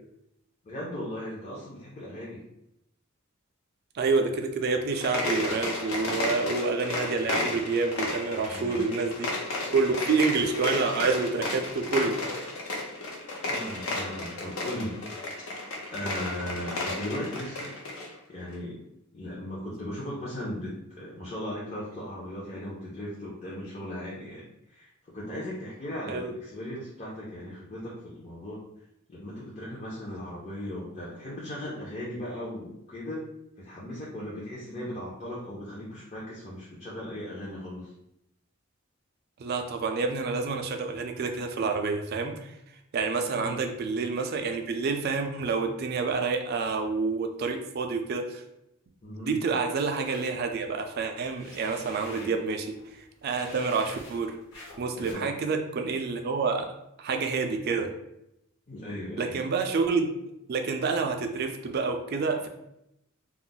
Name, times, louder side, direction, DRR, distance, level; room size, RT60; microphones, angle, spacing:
voice 1, 0.6-2.4 8.5-8.9 13.5-14.9 15.9-17.7 18.3-18.8 19.1-24.9 25.1-28.6 29.1-33.2 33.6-37.9 43.3-43.6 49.0-49.3 52.1-52.3 55.0-55.3 58.7-59.4, left 1 dB, 30° left, -6 dB, 0.6 m, -37 dB
voice 2, 3.9-9.3 9.7-12.5 26.1-26.3 39.4-42.5 42.9-48.4 49.2-52.7 52.9-54.4 54.8-56.7 57.0-57.9 59.2-60.1 60.5-62.5, right 4 dB, 50° right, 5 dB, 0.3 m, -28 dB
sound 1, 4.9-18.1, left 2 dB, 75° left, 0.7 m, -33 dB
sound 2, 50.1-55.1, left 1 dB, 60° left, 1.1 m, -48 dB
2.4 x 2.0 x 3.8 m, 0.82 s
head